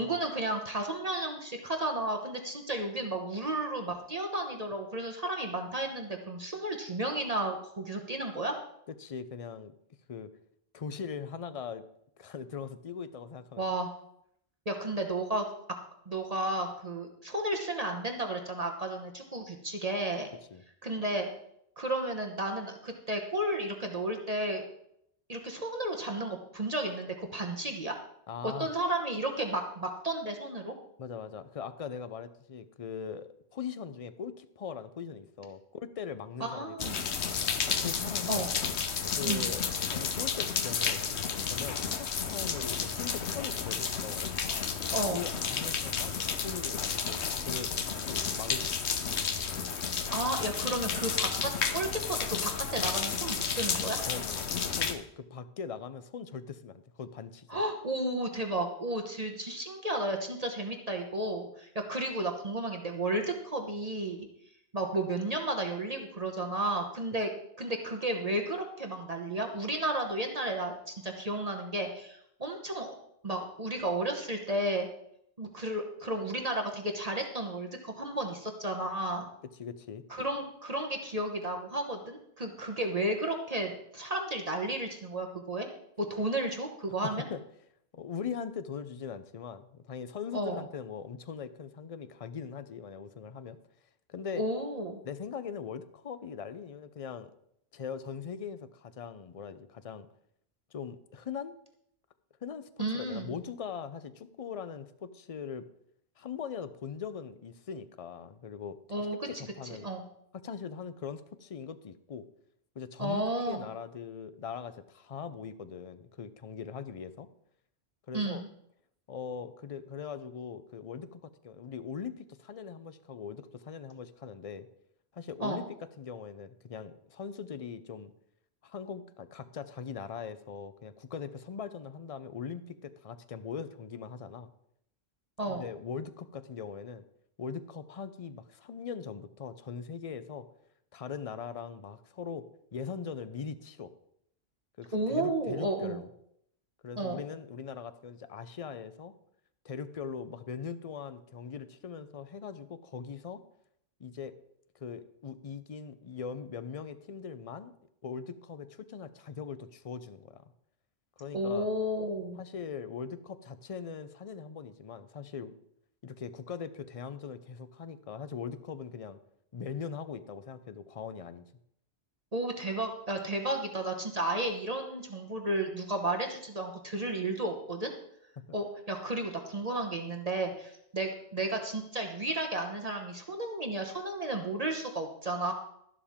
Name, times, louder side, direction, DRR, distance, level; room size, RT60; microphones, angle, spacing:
voice 1, 0.0-8.6 13.6-13.9 14.7-15.5 16.1-20.3 20.8-21.3 21.8-24.6 25.3-28.0 28.4-30.7 36.4-37.0 38.3-38.5 39.2-39.5 44.9-45.2 50.1-51.3 51.7-54.0 57.5-64.2 64.7-67.3 67.6-73.0 73.2-74.9 75.4-79.3 80.1-85.7 86.0-87.2 90.3-90.6 94.4-95.0 102.8-103.3 108.9-109.3 109.8-110.0 113.0-113.7 118.1-118.5 125.4-125.6 135.4-135.6 144.9-146.0 147.0-147.2 161.3-162.4 172.3-177.9 178.5-185.5, right 1 dB, 35° right, 2 dB, 1.1 m, -33 dB
voice 2, 9.0-9.7 10.1-10.3 10.7-11.8 12.2-13.7 20.5-20.6 28.3-28.7 31.0-36.8 37.1-37.2 37.8-38.5 39.2-41.0 41.5-44.3 45.1-48.9 54.0-57.5 79.6-80.1 87.0-87.4 87.9-93.6 94.1-94.4 95.0-97.3 97.7-100.1 100.7-101.5 102.4-105.7 106.2-108.8 109.3-109.9 110.3-112.3 112.8-117.3 118.1-118.4 119.1-124.7 125.1-125.6 126.0-128.1 128.6-134.5 135.4-137.0 137.4-140.5 140.9-143.9 144.8-146.1 146.8-149.1 149.6-153.4 154.0-154.3 154.7-157.7 158.0-160.4 161.2-161.7 162.4-165.5 166.0-169.2 169.5-171.4 178.4-178.6, left 6 dB, 40° left, 12 dB, 0.6 m, -41 dB
sound 1, 36.8-54.9, left 6 dB, 90° left, 1.2 m, -32 dB
12.5 x 11.5 x 3.6 m, 0.74 s
omnidirectional pair, 1.1 m